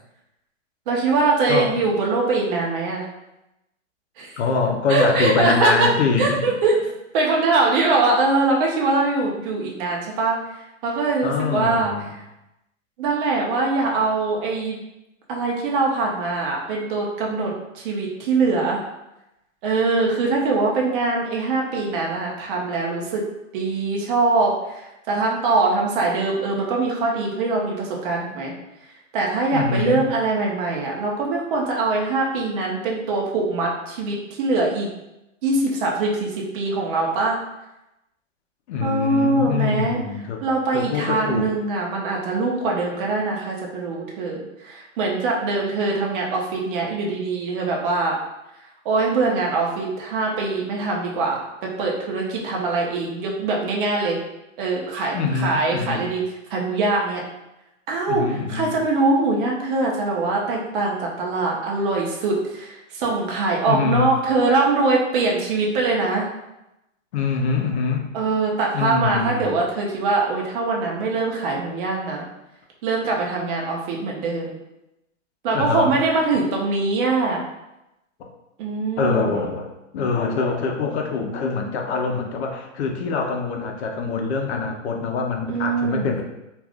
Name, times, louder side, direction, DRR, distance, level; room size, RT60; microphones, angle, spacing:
voice 1, 0.9-3.1 4.2-4.4 4.9-5.9 6.2-6.8 7.1-10.4 10.8-11.9 13.0-14.8 15.3-18.8 19.6-23.2 23.5-28.5 29.1-34.9 35.4-37.4 38.8-40.0 40.4-48.2 48.8-54.2 54.6-56.2 56.5-57.2 57.9-66.3 68.1-72.3 72.8-74.5 75.4-77.5 78.6-79.5 85.5-86.1, right 3 dB, 40° right, -1 dB, 0.7 m, -22 dB
voice 2, 4.4-6.4 11.2-12.1 29.5-30.0 38.7-40.4 40.7-41.5 55.1-56.0 58.1-58.7 63.7-64.1 67.1-68.1 68.7-69.6 75.5-75.9 78.2-78.3 79.0-86.2, left 5 dB, 55° left, 3 dB, 0.7 m, -24 dB
2.5 x 2.4 x 3.5 m, 0.91 s
hypercardioid pair, 130°, 39 cm